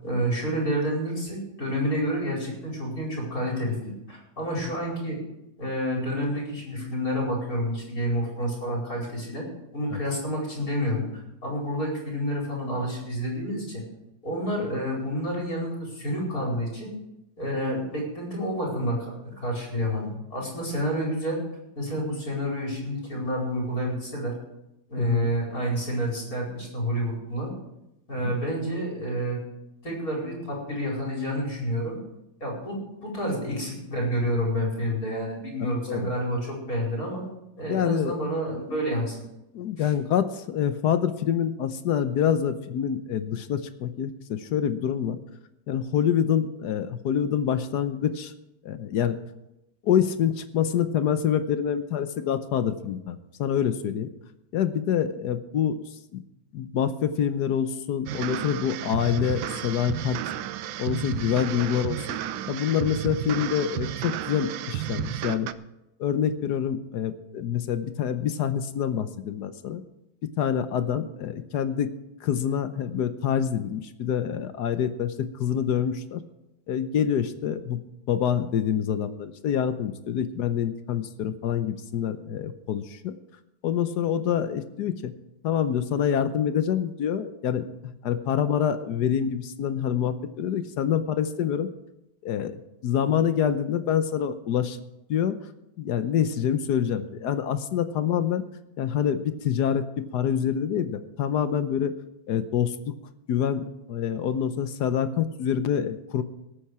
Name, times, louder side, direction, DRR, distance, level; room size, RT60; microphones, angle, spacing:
voice 1, 0.0-5.2 5.6-9.4 9.7-11.0 11.4-13.8 14.2-16.9 17.4-21.4 21.8-24.4 24.9-27.5 28.1-29.4 29.8-32.0 32.4-37.3 37.6-39.2 39.8-39.9, equal, 50° left, -2 dB, 5.3 m, -29 dB
voice 2, 25.0-25.3 28.2-28.4 35.9-36.1 37.7-38.2 39.5-45.2 45.7-48.3 48.6-49.2 49.8-54.1 54.5-55.8 56.1-56.2 56.5-60.2 60.8-62.2 62.5-65.5 66.0-69.8 70.4-71.9 72.2-76.2 76.7-77.8 78.1-83.1 83.6-85.1 85.4-91.7 92.2-94.8 95.1-95.4 95.8-98.4 98.8-101.9 102.3-102.9 103.3-106.2, left 8 dB, 65° left, 11 dB, 1.3 m, -26 dB
sound 1, 58.1-65.5, right 12 dB, 85° right, 1.4 m, -32 dB
18.5 x 8.8 x 4.8 m, 0.89 s
omnidirectional pair, 2.0 m